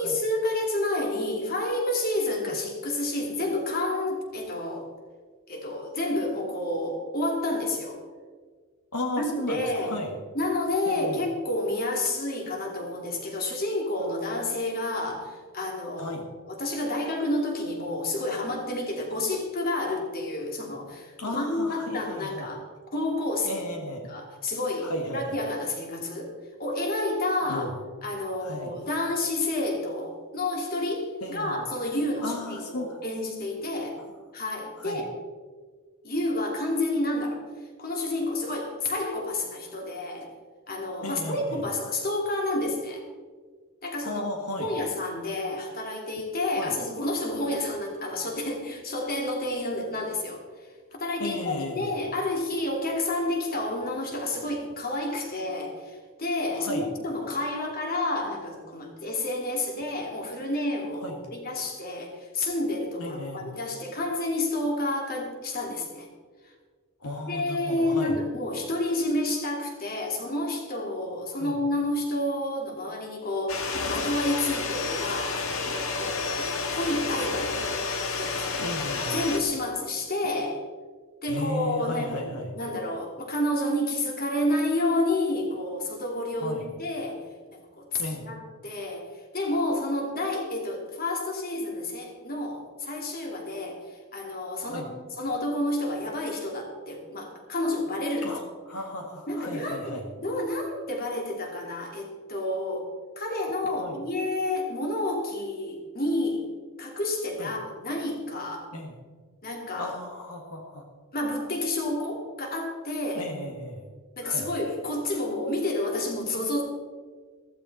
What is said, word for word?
数ヶ月前にファイブシーズンかシックスシーズン全部かん、えっと、えっと、全部こう終わったんですよ。ああ、そうなんですか。はい。なので、結構見やすいかなと思うんですけど、主人公の男性が、あはい。の、私が大学の時にもすごいハマって見てたゴシップガールっていう、その、あマンハあ、はいッタンのなんはいはい。か、高校え生えがすごいきはいはいはい。らびやかな生活を描いた、あおはい。の、男子生徒の一人が、その ええ ユー の主ああ、人公を演そうなんです。じていて、はい。はい。で、ユウは完全になんだろう。この主人公すごいサイコパスな人で、あの、えまあ、サイコパスのえええストーカーなんですね。なんかそのああ、はい。本屋さんで働いていて、あ、はい。そうそう、この人も本屋さんな、あの書店、書店の店員なんですよ。働いえていて、で、えええある日お客さんで来た女の人がすごい可愛くて、で、そのはい。人の会話から、なんかそのまあ エスエヌエス でもうフルネームはい。を取り出して、住んでるところを割り出して、完全にストーカー化したんですね。ああ、なるほど。で、なんだ、はい。もう独り占めしたくて、その人を、そはい。の女の人の周りにこう、まとわりついてる、まあ、あの、濃い愛を、ええ全部始末して、で、ええこう、はいはいはね、い。なんだろう、まあ彼女に気づかれないように、こう、外堀を埋めはい。て、なんかこう、付き合ええって、でも、その第、えっと、ファーストシーズンでせの最終話で、あの、その、はい。その男の人がやばい人だって、まあ、彼女にバレるんです。あ、ああ、なんか、はいはいはい。なん、どう、なんてバレてたかな。えっと、彼のはい。家、物置に隠してはい。た何か、ええなんあか、あ、まあ、物的証拠があっえて、えなんかすごい、はい。こっちも見てる私もゾゾ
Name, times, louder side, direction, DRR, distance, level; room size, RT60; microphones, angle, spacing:
voice 1, 0.0-4.9 5.5-8.0 9.2-10.0 10.3-16.2 16.5-23.6 24.1-26.3 26.6-27.7 28.0-34.0 34.3-35.1 36.0-37.4 37.8-40.3 40.7-43.1 43.8-44.2 44.6-66.1 67.3-77.7 78.1-78.6 79.0-80.6 81.2-87.2 87.5-98.4 99.3-102.9 103.2-106.5 106.8-108.7 109.4-109.9 111.1-113.3 114.2-116.6, left 1 dB, 45° left, 1 dB, 2.8 m, -30 dB
voice 2, 8.9-10.2 10.9-11.2 16.0-16.3 21.2-22.5 23.4-24.1 24.8-25.3 27.5-27.7 28.4-28.7 31.2-31.6 32.2-33.0 34.8-35.0 41.0-41.6 44.0-44.7 46.6-46.7 51.2-51.9 56.5-56.9 61.0-61.1 63.0-63.6 67.0-68.2 71.4-71.5 78.6-79.2 81.3-82.5 86.4-86.7 88.0-88.3 94.6-94.9 98.2-100.1 103.8-104.0 107.4-107.5 108.7-108.9 109.8-110.9 113.2-113.8 114.2-114.5, left 1 dB, 90° left, 3 dB, 1.8 m, -35 dB
sound 1, 73.5-79.4, left 4 dB, 65° left, 1.7 m, -30 dB
15.5 x 14.5 x 4.2 m, 1.5 s
head